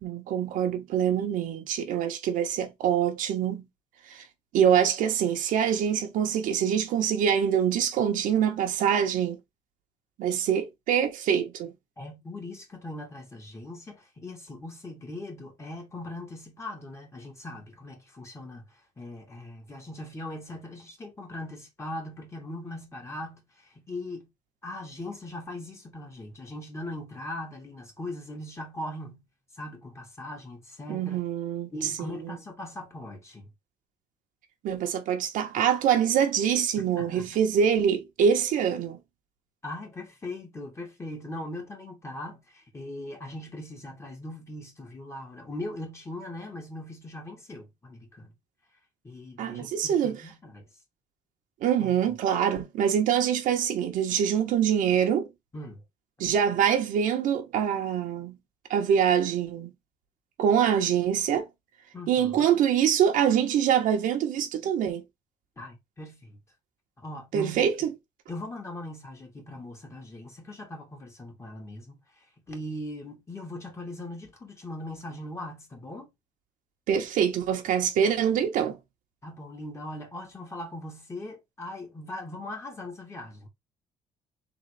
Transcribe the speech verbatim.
Eu concordo plenamente. Eu acho que vai ser ótimo. E eu acho que, assim, se a agência conseguir se a gente conseguir ainda um descontinho na passagem, vai ser perfeito. É por isso que eu tô indo atrás da agência. E assim, o segredo é comprar antecipado, né? A gente sabe como é que funciona é, é, viagem de avião, etcétera. A gente tem que comprar antecipado porque é muito mais barato. E a agência já faz isso pela gente. A gente dando a entrada ali nas coisas, eles já correm, sabe, com passagem, etcétera. Uhum, E como é que tá sim. seu passaporte? Meu passaporte está atualizadíssimo. Eu refiz ele esse ano. Ai, perfeito, perfeito. Não, o meu também tá. Eh, a gente precisa ir atrás do visto, viu, Laura? O meu eu tinha, né? Mas o meu visto já venceu, o americano. E daí Ah, a mas gente isso precisa ir atrás. uhum, É. claro. Mas então a gente faz o seguinte, a gente junta um dinheiro, Hum, já vai vendo a a viagem com a agência, e uhum. enquanto isso, a gente já vai vendo o visto também. Ai, perfeito. Ó, eu vou, Perfeito? eu vou mandar uma mensagem aqui pra moça da agência, que eu já tava conversando com ela mesmo. E, e eu vou te atualizando de tudo, te mando mensagem no Whats, tá bom? Perfeito, vou ficar esperando então. Tá bom, linda. Olha, ótimo falar com você. Ai, vai- vamos arrasar nessa viagem.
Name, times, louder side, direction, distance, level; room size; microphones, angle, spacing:
voice 1, 0.0-3.7 4.1-4.2 4.5-9.4 10.2-11.7 30.9-32.4 34.6-39.0 49.4-50.2 51.6-55.3 56.2-58.4 58.7-59.7 60.4-61.5 62.1-65.0 67.3-67.9 76.9-78.8, right 8 dB, 80° right, 1.3 m, -25 dB
voice 2, 12.0-18.7 19.0-24.3 24.6-29.2 29.6-31.2 31.7-33.5 36.8-37.3 39.6-48.3 49.0-50.7 51.8-51.9 55.5-55.8 61.9-62.5 65.6-66.4 67.0-67.7 68.3-72.0 72.5-76.1 79.2-83.5, left 1 dB, 20° left, 2.0 m, -40 dB
4.0 x 3.5 x 3.3 m
cardioid pair, 110°, 14 cm